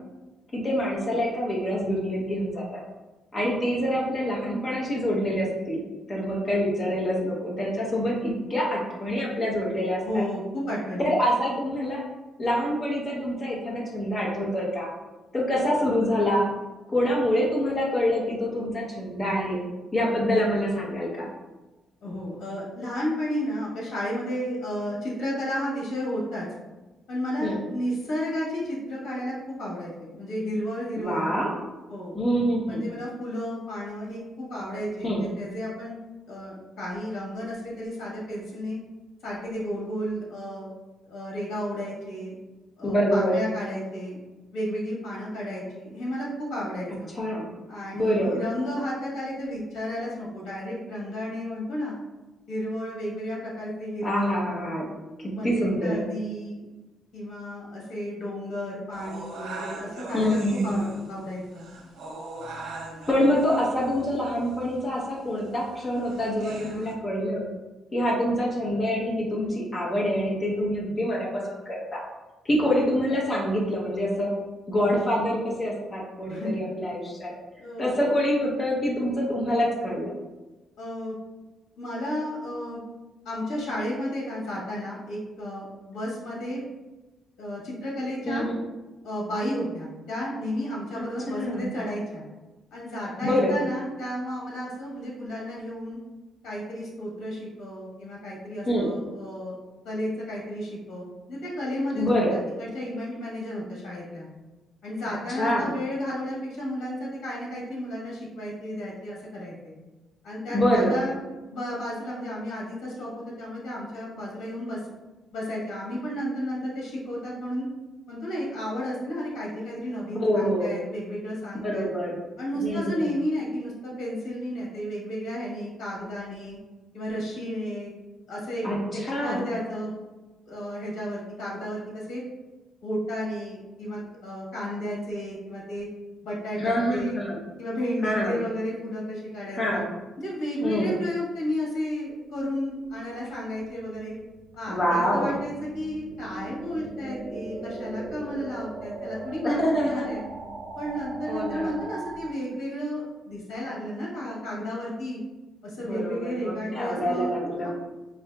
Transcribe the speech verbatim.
की ते माणसाला एका वेगळ्याच दुनियेत घेऊन जातात. आणि ते जर आपल्या लहानपणाशी जोडलेले असतील, तर मग काय विचारायलाच नको. त्यांच्यासोबत इतक्या आठवणी आपल्या जोडलेल्या असतात. हो, खूप आठवणी तर आहेत. असा तुम्हाला लहानपणीचा तुमचा एखादा छंद आठवतोय का? तो कसा सुरू झाला? कोणामुळे तुम्हाला कळलं की तो तुमचा छंद आहे? याबद्दल आम्हाला सांगाल का? हो. अ, लहानपणी ना आपल्या शाळेमध्ये अ, चित्रकला हा विषय होताच. पण मला हं. निसर्गाची चित्र काढायला खूप आवडायचे. म्हणजे हिरवळ-हिरवळ वाह! हो. हं, हं, हं. म्हणजे मला फुलं, पानं हे खूप आवडायचे. हं. म्हणजे त्याचे आपण अ, काही रंग नसले तरी साध्या पेन्सिलने सारखे ते गोल-गोल अ, अ, रेघा ओढायचे, अ, बरोबर. पाकळ्या काढायचे, वेगवेगळी पानं काढायची. हे मला खूप आवडायचं. अच्छा. आणि बरं. रंग हातात आले तर विचारायलाच नको. डायरेक्ट रंगाने म्हणतो ना, हिरवळ, वेगवेगळ्या प्रकारचे हिरवळ, आहाहाहा! मग किती ते सुंदर. नदी किंवा असे डोंगर, पाणी वगैरे असं हं, काढायला हं, खूप हं. आवड आवडायचं. पण मग तो असा तुमच्या लहानपणीचा असा कोणता क्षण होता, जेव्हा तुम्हाला कळलं, की हा तुमचा छंद आहे आणि ही तुमची आवड आहे आणि ते तुम्ही अगदी मनापासून करता? की कोणी तुम्हाला सांगितलं म्हणजे असं गॉडफादर कसे असतात कोणीतरी आपल्या आयुष्यात, अ, तसं कोणी होतं की तुमचं तुम्हालाच कळलं? अ, मला अ, आमच्या शाळेमध्ये ना जाताना एक अ, बसमध्ये अ, चित्रकलेच्या हं, हं. अ, बाई होत्या. त्या नेहमी आमच्याबरोबर बसमध्ये अच्छा. चढायच्या आणि जाता बरं. येताना त्या मग आम्हाला असं म्हणजे मुलांना घेऊन काहीतरी स्तोत्र शिकव किंवा काहीतरी हं. असं अ, कलेचं काहीतरी शिकव. म्हणजे त्या कलेमध्येच बरं. होत्या. तिकडच्या इव्हेंट मॅनेजर होत्या शाळेतल्या. आणि जाताना अच्छा. असा वेळ घालवण्यापेक्षा मुलांचा ते काही ना काहीतरी मुलांना शिकवायचे, द्यायचे असं करायचे. आणि त्यात बरं. माझ्या बा बाजूला म्हणजे आम्ही आधीचा स्टॉप होता त्यामुळे ते आमच्या बाजूला येऊन बस बसायच्या. आम्ही पण नंतर-नंतर ते शिकवतात म्हणून म्हणतो ना, एक आवड असते ना, अरे काहीतरी, काहीतरी नवीन हो, हो. सांगतायत, वेगवेगळं सांगतायत. बरोबर. आणि नुसतं हं, असं हं. नेहमी नाही, की नुसतं पेन्सिलनी नाही, ते वेगवेगळ्या ह्याने, कागदाने किंवा रश्शीने असं एक अच्छा. टेक्स्चर द्यायचं अ, ह्याच्यावरती कागदावरती कसे बोटाने किंवा अ, कांद्याचे किंवा ते हां, हां, बटाट्याचे हां. किंवा भेंडीचे हां, वगैरे फुलं कशी काढायची. हां. म्हणजे वेगवेगळे हं. प्रयोग त्यांनी असे करून आणायला सांगायचे वगैरे. आधी असं वॉव! वाटायचं, की काय बोलतायत हे? कशाला कामाला लावतायत? ह्याला थोडी पैसे मिळणार आहेत. पण हो नंतर-नंतर ना. म्हणतो ना, असं ते वेगवेगळं दिसायला लागलं ना का कागदावरती. असं वेगवेगळे बरोबर. मग ते रेघाटले आवडायला असं लागलं.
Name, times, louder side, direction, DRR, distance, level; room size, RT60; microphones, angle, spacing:
voice 1, 0.5-2.8 3.3-5.8 6.1-10.2 11.0-12.0 12.4-14.9 15.3-16.4 16.9-19.6 19.9-21.3 27.4-27.6 31.0-31.5 32.1-32.8 35.0-35.2 42.8-43.4 47.1-47.5 47.9-48.4 54.0-54.9 55.2-56.0 60.1-60.8 63.1-67.4 67.9-72.0 72.4-74.3 74.7-77.3 77.8-80.1 88.3-88.5 91.0-91.7 93.2-93.5 98.6-98.9 101.9-102.3 105.1-105.7 110.5-110.9 120.2-120.7 121.6-122.2 122.5-123.1 128.6-129.4 136.6-137.4 138.0-138.4 139.5-139.9 140.6-140.9 144.7-145.3 149.4-150.1 151.3-151.7 155.8-157.7, equal, 20° left, -4 dB, 0.8 m, -26 dB
voice 2, 10.0-11.2 22.0-26.5 27.1-31.3 31.9-32.2 32.7-36.0 36.3-38.8 39.2-40.7 41.1-42.3 42.8-44.2 44.5-47.1 47.7-52.0 52.5-54.5 55.3-56.6 57.1-61.7 76.3-76.5 77.6-77.9 80.8-81.2 81.8-82.8 83.2-86.6 87.4-88.5 89.0-92.3 92.7-96.0 96.4-99.5 99.8-104.3 104.8-109.7 110.2-111.2 111.5-114.8 115.3-117.6 118.1-121.9 122.4-126.6 126.9-127.9 128.3-128.6 128.9-129.9 130.5-132.2 132.8-135.9 136.2-137.2 137.6-139.8 140.2-144.2 144.5-150.2 150.7-155.2 155.6-157.7, equal, 75° left, -4 dB, 1.3 m, -32 dB
sound 1, 58.9-66.9, right 2 dB, 75° right, 0.7 m, -41 dB
sound 2, 143.0-152.3, right 3 dB, 30° right, 0.3 m, -39 dB
4.6 x 2.8 x 2.3 m, 1.1 s
cardioid pair, 175°, 0 cm